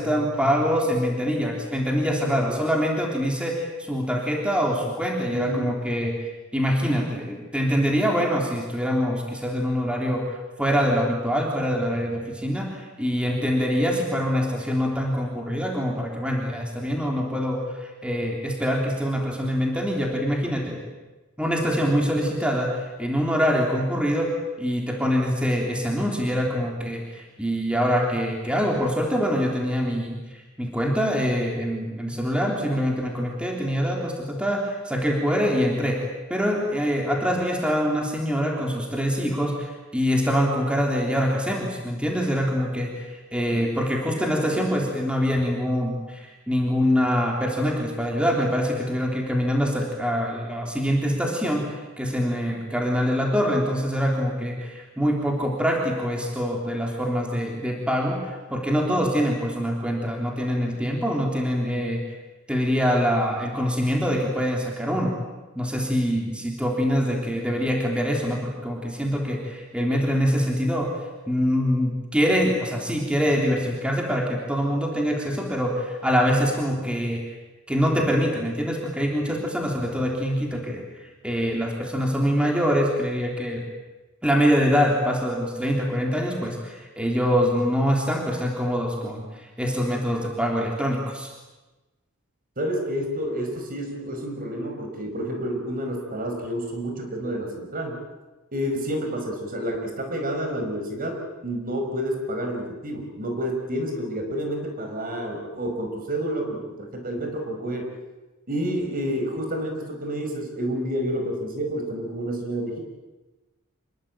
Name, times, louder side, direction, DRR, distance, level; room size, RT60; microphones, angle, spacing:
voice 1, 0.0-20.8 21.4-36.0 36.3-62.0 62.5-65.2 65.6-70.9 71.3-77.2 77.7-83.7 84.2-91.3, equal, 5° right, 0 dB, 3.3 m, -24 dB
voice 2, 5.3-5.7 43.5-43.6 92.6-98.0 98.5-107.9 108.5-112.8, equal, 45° right, 3 dB, 5.3 m, -29 dB
26.5 x 22.0 x 8.8 m, 1.1 s
head